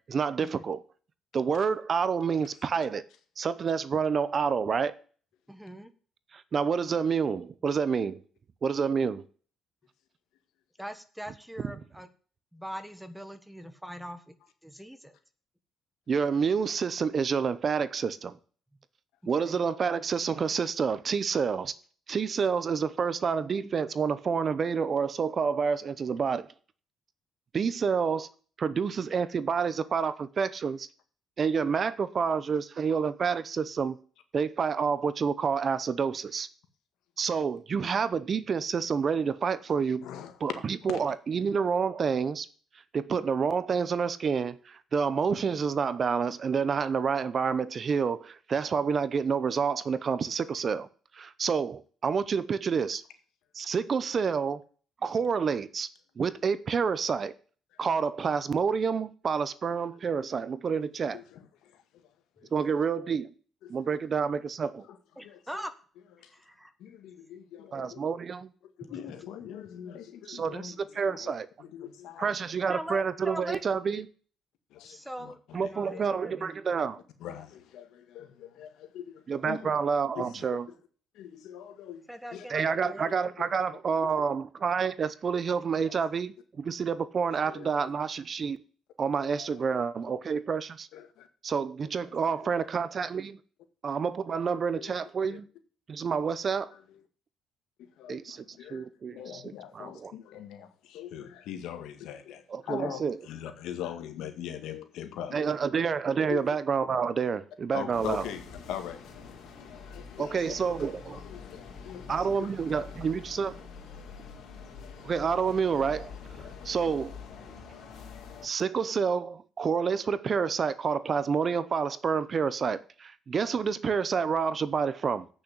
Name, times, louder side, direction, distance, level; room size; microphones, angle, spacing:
voice 1, 0.1-0.8 1.3-3.0 3.4-4.9 6.3-8.2 8.6-9.2 11.6-11.7 16.1-18.4 19.3-21.7 22.1-26.5 27.5-28.3 28.6-30.9 31.4-34.0 34.3-36.5 37.2-40.1 40.4-42.5 42.9-50.9 51.1-53.0 53.5-54.6 55.0-55.9 56.2-57.3 57.8-61.2 62.5-63.3 63.7-64.9 67.7-68.5 70.3-71.5 72.2-74.1 75.5-77.0 79.3-80.7 82.5-88.6 89.0-90.9 91.4-93.4 93.8-95.5 95.9-96.7 98.1-100.1 102.5-103.2 105.3-108.2 110.2-111.2 112.1-113.6 115.0-116.1 116.6-117.2 118.4-125.3, right 6 dB, 40° right, 0.8 m, -28 dB
voice 2, 5.5-5.9 10.8-12.1 12.5-14.4 14.6-15.2 19.5-19.6 65.2-65.7 66.2-66.7 67.3-67.4 67.7-67.8 68.8-69.0 72.7-73.7 74.8-76.5 82.1-83.0 116.6-116.9, equal, 5° right, 1.3 m, -42 dB
voice 3, 40.0-40.4 40.9-41.0 61.1-61.8 62.4-62.5 63.6-64.0 65.2-65.4 66.2-66.3 66.8-68.1 68.8-71.3 71.6-72.5 74.7-76.0 77.2-79.7 80.2-80.5 81.2-82.5 82.7-82.9 85.8-86.0 87.4-87.7 89.2-89.8 90.9-91.3 92.2-92.3 94.7-94.9 95.3-95.4 97.8-98.8 99.1-105.5 106.3-106.5 107.7-108.4 108.7-109.0 109.6-110.6 111.2-112.5, left 10 dB, 80° left, 1.8 m, -42 dB
sound 1, 107.9-118.5, left 5 dB, 65° left, 3.0 m, -45 dB
8.6 x 6.5 x 8.5 m
cardioid pair, 115°, 0 cm